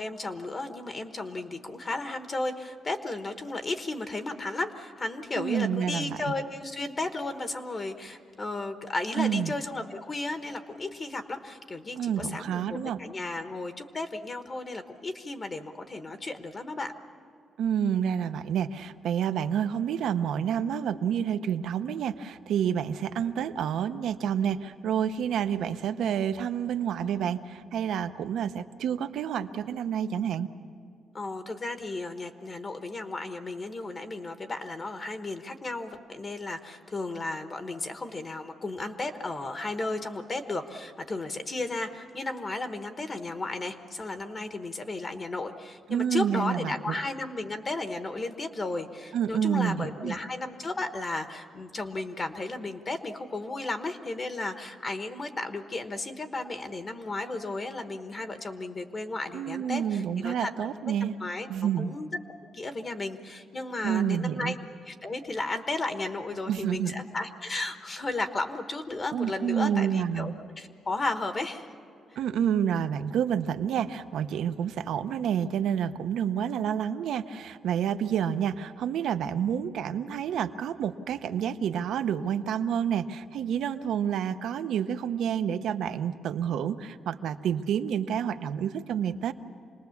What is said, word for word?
Em chồng nữa, nhưng mà em chồng mình thì cũng khá là ham chơi. Tết là nói chung là ít khi mà thấy mặt hắn lắm. Hắn, kiểu như là, Ừm, cứ ra là đi vậy. chơi xuyên Tết luôn và xong rồi, ờ, à, ý là đi Ừm. chơi xong là về khuya á, nên là cũng ít khi gặp lắm. Kiểu như, chỉ Ừm, có cũng sáng mùng khó, một đúng thì hông? cả nhà ngồi chúc Tết với nhau thôi, nên là cũng ít khi mà để mà có thể nói chuyện được lắm á bạn. Ừm, ra là vậy nè. Vậy, à, bạn ơi, hông biết là mỗi năm á, và cũng như theo truyền thống đó nha, thì bạn sẽ ăn Tết ở nhà chồng nè, rồi khi nào thì bạn sẽ về thăm bên ngoại vậy bạn? Hay là cũng là sẽ chưa có kế hoạch cho cái năm nay chẳng hạn? Ờ, thực ra thì, ờ, nhà nhà nội với nhà ngoại nhà mình á, như hồi nãy mình nói với bạn là nó ở hai miền khác nhau, vậy nên là thường là bọn mình sẽ không thể nào mà cùng ăn Tết ở hai nơi trong một Tết được, mà thường là sẽ chia ra. Như năm ngoái là mình ăn Tết ở nhà ngoại này, xong là năm nay thì mình sẽ về lại nhà nội. Nhưng mà trước Ừm, ra đó là thì đã có vậy. hai năm mình ăn Tết ở nhà nội liên tiếp rồi. Ừm, Nói chung ừm, mình là bởi hiểu vì nè. là hai năm trước á, là, ừm, chồng mình cảm thấy là mình Tết mình không có vui lắm ấy, thế nên là ảnh ấy mới tạo điều kiện và xin phép ba mẹ để năm ngoái vừa rồi á, là mình hai vợ chồng mình về quê ngoại để ăn Tết. Ừm, cũng Thì khá nói là thật là tốt cái Tết năm nè. ngoái nó cũng rất là ý nghĩa với nhà mình, nhưng mà Ừm, mình đến năm nay hiểu. đấy, thì lại ăn Tết lại nhà nội rồi thì mình sẽ phải hơi lạc lõng một chút nữa, một Ừm, lần nữa, tại ừm, vì, kiểu, rồi. khó hòa hợp ấy. Ừm, ừm, rồi bạn cứ bình tĩnh nha, mọi chuyện rồi cũng sẽ ổn thôi nè, cho nên là cũng đừng quá là lo lắng nha. Vậy, à, bây giờ nha, hông biết là bạn muốn cảm thấy là có một cái cảm giác gì đó được quan tâm hơn nè, hay chỉ đơn thuần là có nhiều cái không gian để cho bạn tận hưởng hoặc là tìm kiếm những cái hoạt động yêu thích trong ngày Tết?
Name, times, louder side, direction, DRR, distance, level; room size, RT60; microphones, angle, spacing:
voice 1, 0.0-16.9 31.1-60.5 61.2-61.5 61.8-62.1 62.5-64.5 64.9-71.7 72.1-72.2, left 2 dB, 25° left, 7 dB, 1.1 m, -34 dB
voice 2, 5.4-6.3 9.2-9.5 12.0-13.0 17.6-30.5 45.9-47.0 49.1-50.2 59.3-61.2 61.5-61.9 63.8-64.5 66.5-66.9 69.1-70.3 72.2-89.3, right 8 dB, 75° right, 10 dB, 0.8 m, -29 dB
26.5 x 20.0 x 7.1 m, 2.4 s
cardioid pair, 165°, 0 cm